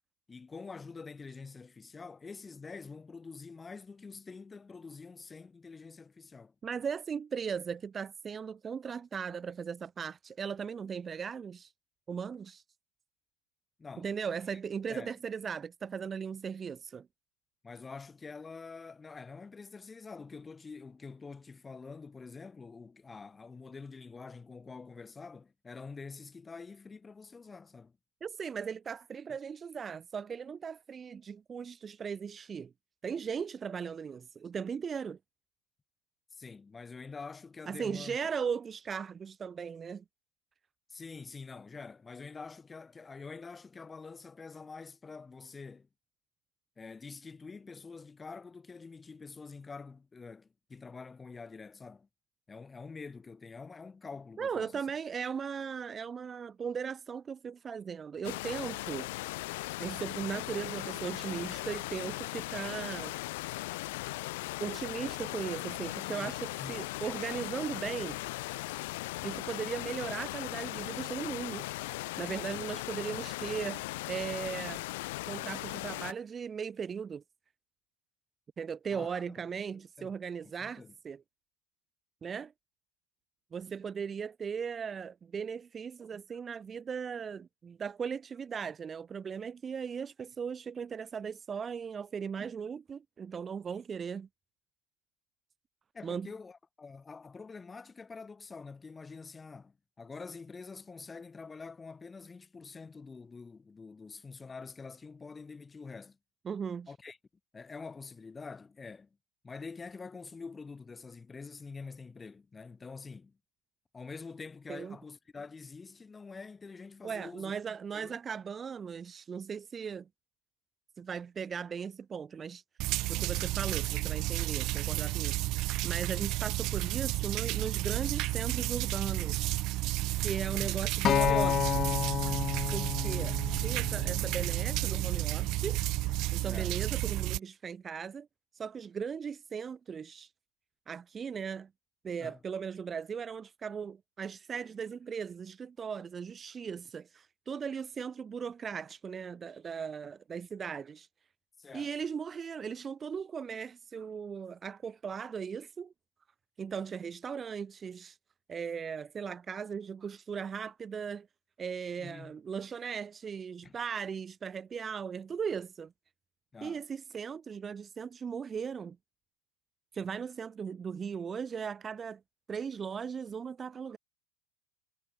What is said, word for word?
E com a ajuda da inteligência artificial, esses dez vão produzir mais do que os trinta produziam sem inteligência artificial. Mas essa empresa que está sendo contratada para fazer essa parte, ela também não tem empregados humanos? Não. Entendeu? Essa empresa é. terceirizada que está fazendo ali um serviço. Mas eu acho que ela... Não, é, não é uma empresa terceirizada. O que eu tô te, o que eu tô te falando, por exemplo, o, a, a, o modelo de linguagem com o qual eu conversava, era um desses que está aí free para você usar, sabe? Eu sei, mas ele está free para a gente usar. Só que ele não está free de custos para existir. Tem gente trabalhando nisso o tempo inteiro. Sim, mas eu ainda acho que a Assim, demanda... gera outros cargos também, né? Sim, sim, não, gera. Mas eu ainda acho que a, que a, eu ainda acho que a balança pesa mais para você é, destituir pessoas de cargo do que admitir pessoas em cargo é, que trabalham com I A direto, sabe? É um, é um medo que eu tenho, é, uma, é um cálculo. Não, eu, eu também, é uma, é uma ponderação que eu fico fazendo. Eu tento, eu sou por natureza uma pessoa otimista e tento ficar otimista com isso, assim, porque eu acho que se organizando bem, isso poderia melhorar a qualidade de vida de todo mundo. Na verdade, nós poderíamos ter é, contrato de trabalho de meio período. Entendeu? Teoricamente, se organizasse, né? Você poderia ter benefícios assim na vida da coletividade, né? O problema é que aí as pessoas ficam interessadas só em oferir mais lucro, então não vão querer. É porque eu, a, a problemática é paradoxal, né? Porque imagina assim, ah, agora as empresas conseguem trabalhar com apenas vinte por cento do, do, do, dos funcionários que elas tinham, podem demitir o resto. Uhum. Ok, é, é uma possibilidade? É. Mas daí quem é que vai consumir o produto dessas empresas se ninguém mais tem emprego, né? Então, assim, ao mesmo tempo que a, a possibilidade existe, não é inteligente fazer Ué, uso. Nós, a, nós acabamos, não sei se, se vai pegar bem esse ponto, mas o que você falou, que você vai entender, concordar com isso. Mas a gente passou por isso no, nos grandes centros urbanos, que é o negócio do home office. Porque tem essa, essa benesse do home office, então beleza, todo mundo quis ficar em casa, só que os grandes centros aqui, né, é, pelo menos no Brasil, era onde ficavam as sedes das empresas, os escritórios, a justiça, todo ali o centro burocrático, né, da, da, das cidades. Certo. E eles morreram, eles tinham todo um comércio acoplado a isso, então tinha restaurantes, é, sei lá, casas de costura rápida, é, hum. lanchonetes, bares para happy hour, tudo isso. Ah. E esses centros, grandes centros, morreram. Você vai no centro do Rio hoje, é a cada três lojas, uma está para alugar.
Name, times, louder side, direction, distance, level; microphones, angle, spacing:
voice 1, 0.3-6.5 13.8-14.1 14.5-14.6 14.9-15.2 17.6-28.0 36.3-38.3 40.9-45.9 46.8-52.1 52.5-54.9 66.1-66.8 78.9-79.3 79.7-80.1 80.6-80.9 95.9-106.2 106.9-107.2 107.5-109.1 109.4-113.4 113.9-117.5 117.9-118.2 130.5-130.7 136.4-136.8 142.2-142.4 151.6-151.9 162.0-162.4 163.6-163.8 166.5-166.8, left 4 dB, 15° left, 3.9 m, -46 dB
voice 2, 6.6-11.7 12.1-12.6 14.0-17.1 28.2-32.7 33.0-35.2 37.7-40.0 54.4-59.1 59.8-63.1 64.6-68.2 69.2-71.7 72.2-74.8 75.3-77.2 78.6-81.2 82.2-82.5 83.5-94.3 96.0-96.3 106.5-106.9 114.7-115.0 117.0-120.1 121.0-122.6 123.1-125.4 125.8-129.6 130.2-131.9 132.7-135.8 136.3-138.3 138.5-140.3 140.9-141.7 142.0-151.1 151.7-155.9 156.6-158.2 158.5-161.3 161.6-165.9 166.6-169.0 169.9-172.2 172.5-174.0, right 6 dB, 20° right, 1.6 m, -38 dB
sound 1, 58.2-76.1, left 21 dB, 70° left, 2.2 m, -38 dB
sound 2, 122.8-137.4, right 19 dB, 50° right, 0.5 m, -32 dB
Acoustic guitar, 131.0-135.3 136.1-136.2, left 10 dB, 35° left, 0.7 m, -31 dB
supercardioid pair, 130°, 0 cm